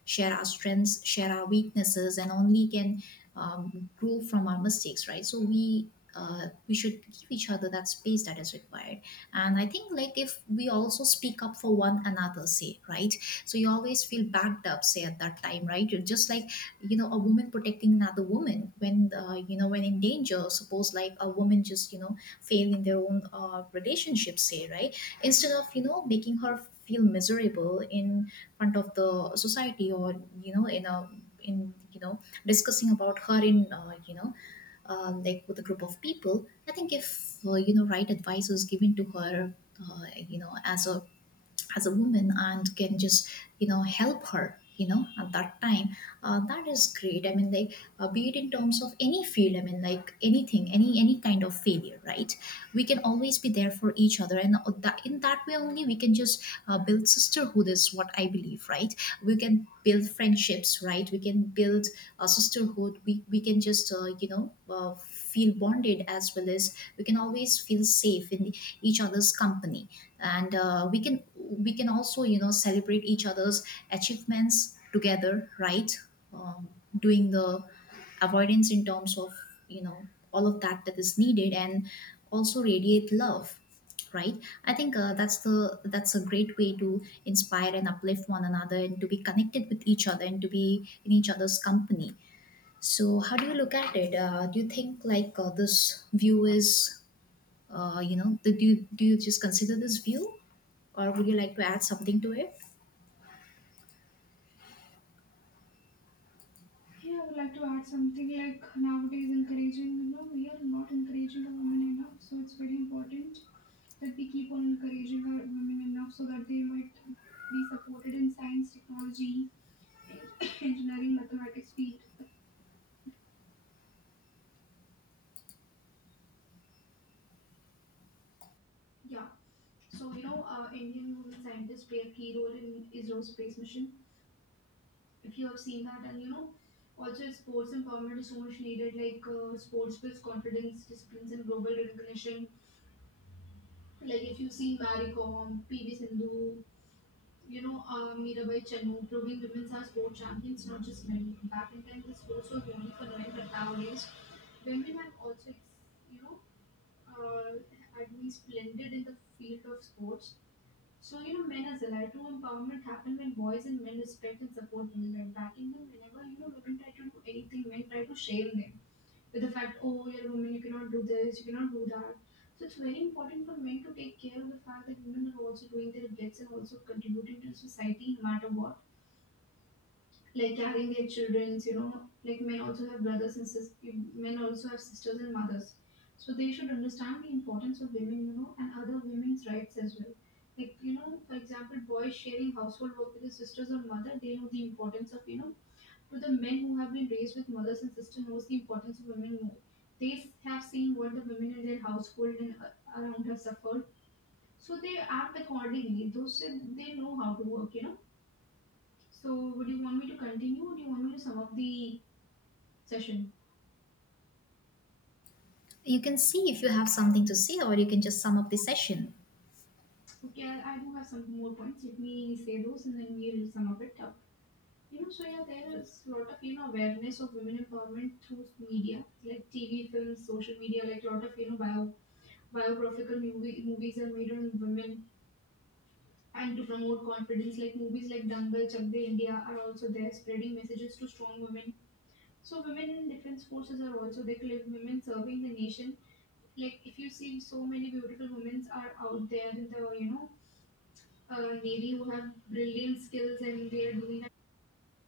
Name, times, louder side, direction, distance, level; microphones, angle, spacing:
voice 1, 0.1-31.7 32.0-39.5 39.8-41.1 41.6-65.0 65.3-76.0 76.3-83.5 84.1-92.2 92.8-97.0 97.7-100.4 100.9-102.6 103.2-103.4 104.6-104.8 117.3-117.7 120.2-120.3 215.9-219.1, left 2 dB, 45° left, 1.9 m, -29 dB
voice 2, 107.0-117.2 117.5-119.5 119.8-122.3 123.1-123.2 129.0-129.4 129.9-134.0 135.2-136.6 137.0-142.8 143.3-143.5 143.8-146.6 147.4-155.6 156.0-156.4 157.1-160.4 161.0-178.8 180.1-190.1 190.6-199.6 200.0-203.9 204.6-208.0 209.1-212.0 212.9-213.3 216.7-216.8 220.1-224.2 224.9-235.1 236.3-241.8 242.1-246.2 246.6-250.6 251.0-254.3, left 1 dB, 75° left, 2.3 m, -37 dB
head